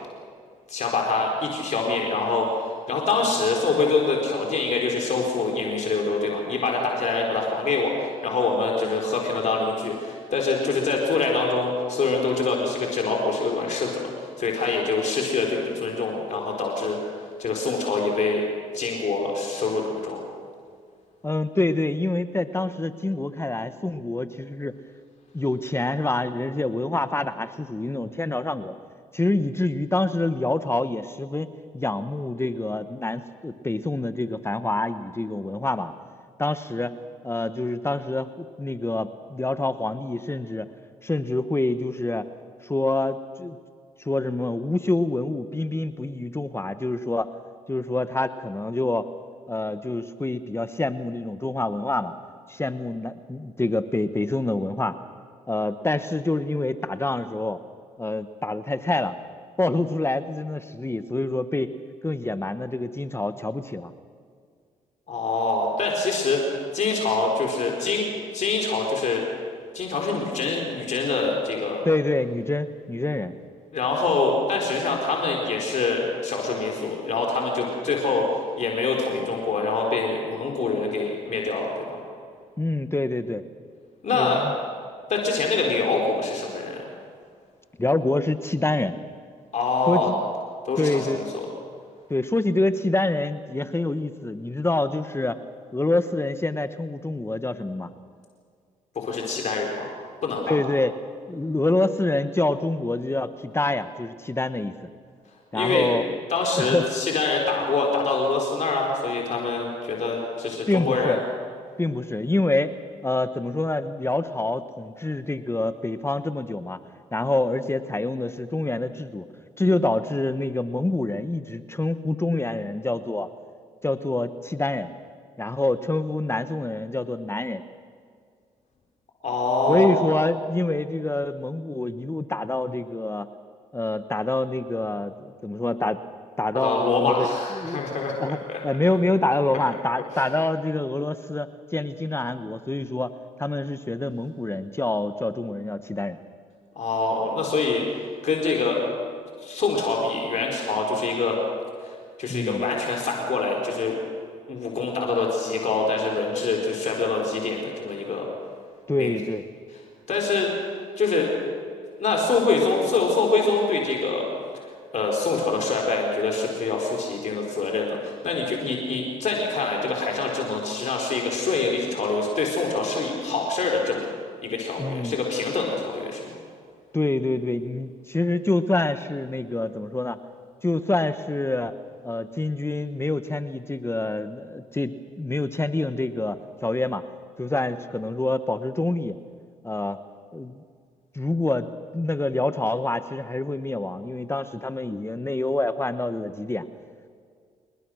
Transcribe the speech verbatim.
想把它一举消灭，然后，然后当时宋徽宗的条件应该就是收复燕云十六州，对吧？你把它打下来，把它还给我，然后我们就是和平的当邻居。但是就是在作战当中，所有人都知道你是个纸老虎，是个软柿子嘛，所以他也就失去了对你尊重，然后导致这个宋朝也被金国收入统中。嗯，对对，因为在当时的金国看来，宋国其实是有钱是吧？而且文化发达，是属于那种天朝上国。其实以至于当时的辽朝也十分仰慕这个南北宋的这个繁华与这种文化吧。当时呃，就是当时那个辽朝皇帝甚至甚至会就是说说什么无修文物，彬彬不异于中华，就是说就是说他可能就呃就是会比较羡慕那种中华文化嘛，羡慕南这个北北宋的文化，呃，但是就是因为打仗的时候。呃，打得太菜了，暴露出来自身的实力，所以说被更野蛮的这个金朝瞧不起了。哦，但其实金朝就是金金朝就是金朝是女真女真的这个。对对，女真女真人。然后，但实际上他们也是少数民族，然后他们就最后也没有统一中国，然后被蒙古人给灭掉了，对吧？嗯，对对对。那但之前那个辽国是什么？辽国是契丹人。哦，都是少数民族。对，说起这个契丹人也很有意思，你知道就是俄罗斯人现在称呼中国叫什么吗？不会是契丹人吗？不能吧？对对，俄罗斯人叫中国就叫契丹呀，就是契丹的意思。然后因为当时契丹人打过，打到俄罗斯那儿啊，所以他们觉得这是中国人。并不是，并不是，因为呃怎么说呢？辽朝统治这个北方这么久嘛。然后，而且采用的是中原的制度，这就导致那个蒙古人一直称呼中原人叫做叫做契丹人，然后称呼南宋的人叫做南人。哦。所以说，因为这个蒙古一路打到这个呃，打到那个怎么说，打打到罗马，呃，没有没有打到罗马，打打到这个俄罗斯，建立金帐汗国，所以说他们是学的蒙古人叫叫中国人叫契丹人。哦，那所以跟这个宋朝比，元朝就是一个就是一个完全反过来，就是武功达到了极高，但是文治就衰掉到极点的这么一个。对对。但是就是那宋徽宗宋宋徽宗对这个呃宋朝的衰败，你觉得是不是要负起一定的责任呢？那你觉你你在你看来，这个海上之盟实际上是一个顺应历史潮流，对宋朝是好事的这么一个条约，是个平等的条约，是吗？对对对，你其实就算是那个怎么说呢？就算是呃金军没有签订这个这没有签订这个条约嘛，就算可能说保持中立，呃，如果那个辽朝的话，其实还是会灭亡，因为当时他们已经内忧外患到了极点。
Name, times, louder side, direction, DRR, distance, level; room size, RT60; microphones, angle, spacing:
voice 1, 0.7-18.4 18.7-20.2 65.1-68.1 68.3-69.2 69.7-71.9 73.7-82.0 84.0-84.4 85.1-86.8 89.5-90.1 90.6-91.5 98.9-99.9 100.2-100.6 105.5-105.9 106.3-111.2 129.2-130.1 136.5-138.2 138.5-138.6 146.8-148.8 149.4-151.4 151.8-154.0 154.5-158.3 158.9-159.1 160.1-160.5 161.0-161.3 162.0-164.3 164.6-174.1 174.4-176.2, left 4 dB, 60° left, 0 dB, 4.2 m, -25 dB
voice 2, 21.2-24.8 25.3-28.7 29.1-35.9 36.4-37.0 37.2-40.7 41.0-42.3 42.6-43.6 44.0-47.3 47.7-49.1 49.5-52.1 52.5-55.0 55.5-57.6 58.0-59.1 59.6-61.7 62.0-63.9 71.8-73.3 82.6-83.4 84.1-84.5 87.8-89.0 89.9-90.2 90.8-91.2 92.1-95.4 95.7-97.9 100.5-101.0 101.3-104.7 105.5-106.1 106.6-106.9 110.7-111.2 111.8-112.7 113.0-116.8 117.1-119.3 119.6-123.3 123.8-124.9 125.4-127.6 129.7-133.3 133.7-136.0 136.4-137.3 137.5-137.8 138.2-138.4 138.6-143.1 143.4-146.2 152.3-152.6 158.9-159.4 174.8-175.2 176.9-180.2 180.6-181.7 182.0-187.0 187.4-189.2 189.6-190.0 190.3-190.6 191.1-196.7, left 2 dB, 20° left, 11 dB, 1.2 m, -26 dB
28.0 x 19.5 x 6.4 m, 2.1 s
supercardioid pair, 60°, 14 cm